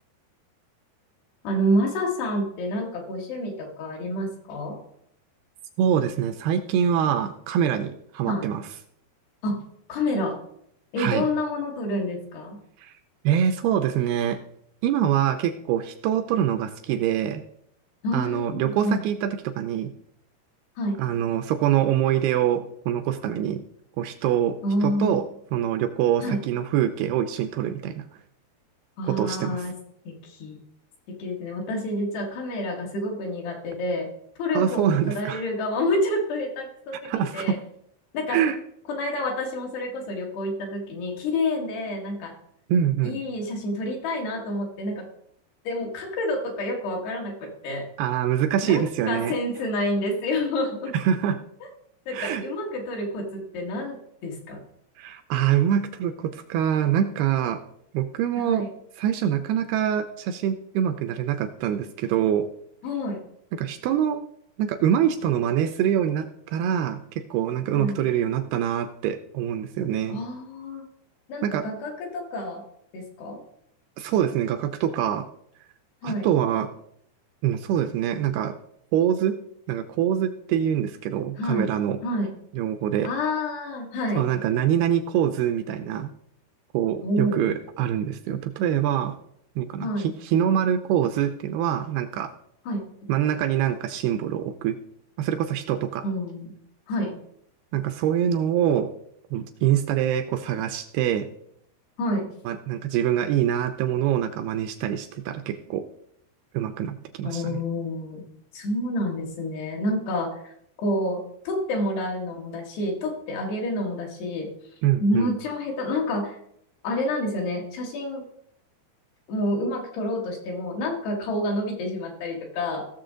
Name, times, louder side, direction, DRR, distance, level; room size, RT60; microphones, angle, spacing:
voice 1, 1.4-4.8 8.3-8.5 9.4-9.6 9.9-10.4 10.9-12.6 18.0-19.1 20.8-21.0 24.6-25.2 26.2-26.4 29.0-29.7 30.1-30.6 31.1-34.1 34.4-37.6 38.1-38.4 38.9-42.3 43.0-45.1 45.7-47.9 48.6-50.9 52.1-54.6 58.4-58.7 62.8-63.2 67.7-68.0 70.1-70.8 71.3-72.6 72.9-73.4 76.0-76.3 81.4-81.7 82.0-82.3 83.0-84.2 87.0-87.5 89.8-90.1 92.7-92.8 96.0-96.5 96.9-97.1 102.0-102.3 107.2-108.2 108.5-110.5 110.8-114.5 115.0-116.4 116.8-118.2 119.3-122.9, left 1 dB, 75° left, 1 dB, 4.0 m, -28 dB
voice 2, 5.8-8.7 11.0-11.3 12.8-12.9 13.2-14.4 14.8-17.4 18.1-19.9 21.0-23.6 24.0-25.3 25.5-28.1 29.0-29.7 34.5-35.4 37.0-37.6 38.3-38.6 42.7-43.2 48.0-49.3 50.9-51.4 52.1-52.4 55.0-57.6 57.9-58.7 59.0-62.5 63.5-64.2 64.6-70.2 71.4-71.7 74.0-75.3 76.0-76.7 77.4-78.6 78.9-79.4 79.7-82.0 82.5-83.1 84.1-86.1 86.7-89.2 89.6-92.3 93.1-94.8 95.2-96.0 97.7-98.9 99.3-101.3 102.5-105.9 106.5-107.4 114.8-115.3, right 10 dB, 80° right, 8 dB, 2.4 m, -24 dB
16.0 x 6.9 x 3.8 m, 0.72 s
omnidirectional pair, 4.9 m